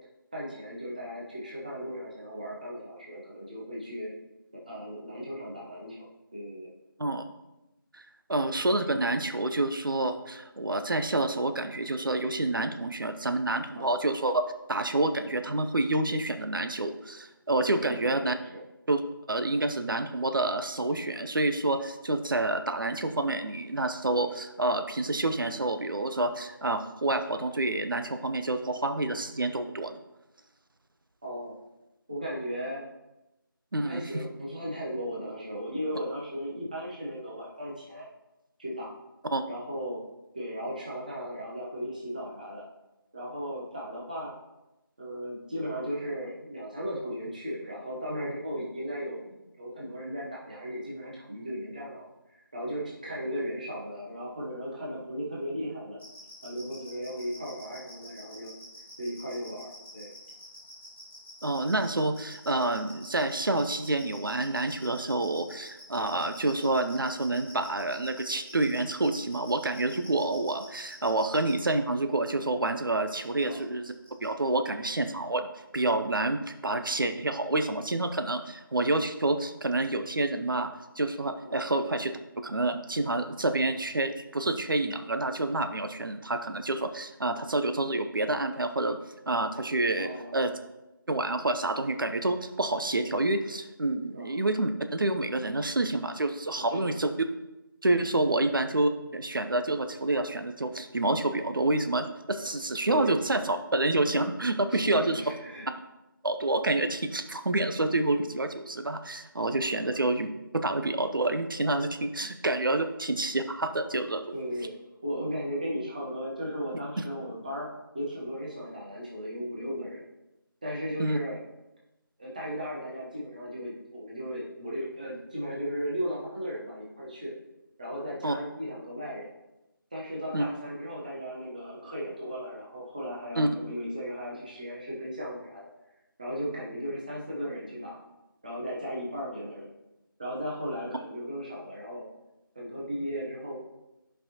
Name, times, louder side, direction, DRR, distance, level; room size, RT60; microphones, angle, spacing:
voice 1, 0.3-4.1 4.5-6.1 6.3-6.7 13.7-14.0 17.8-18.6 31.2-31.5 32.1-32.8 33.9-38.1 38.6-38.9 39.5-40.0 40.3-42.7 43.1-44.3 45.0-56.0 56.4-58.5 59.0-60.1 73.4-73.6 81.4-81.6 90.0-90.3 94.1-94.4 96.6-96.9 98.2-98.5 102.4-102.6 102.9-103.1 104.7-105.7 109.7-110.0 114.3-114.7 115.0-117.7 117.9-120.0 120.6-121.4 122.2-127.3 127.8-129.3 129.9-135.7 136.2-138.0 138.4-139.7 140.2-142.1 142.5-143.5, equal, 20° right, -5 dB, 0.9 m, -36 dB
voice 2, 8.3-14.4 14.7-18.4 18.9-19.0 19.3-30.0 33.7-34.0 39.3-39.4 61.4-73.9 74.2-80.7 81.0-82.1 82.4-89.0 89.3-90.5 91.1-97.1 97.8-105.2 106.2-110.3 110.5-114.3 121.0-121.2 128.2-128.3 130.3-130.4 133.4-133.5, right 2 dB, 65° right, 8 dB, 0.7 m, -28 dB
sound 1, 56.0-71.7 73.1-73.6 73.8-74.3, left 1 dB, ahead, 0.6 m, -49 dB
10.5 x 5.5 x 2.9 m, 0.96 s
figure-of-eight pair, 170°, 12 cm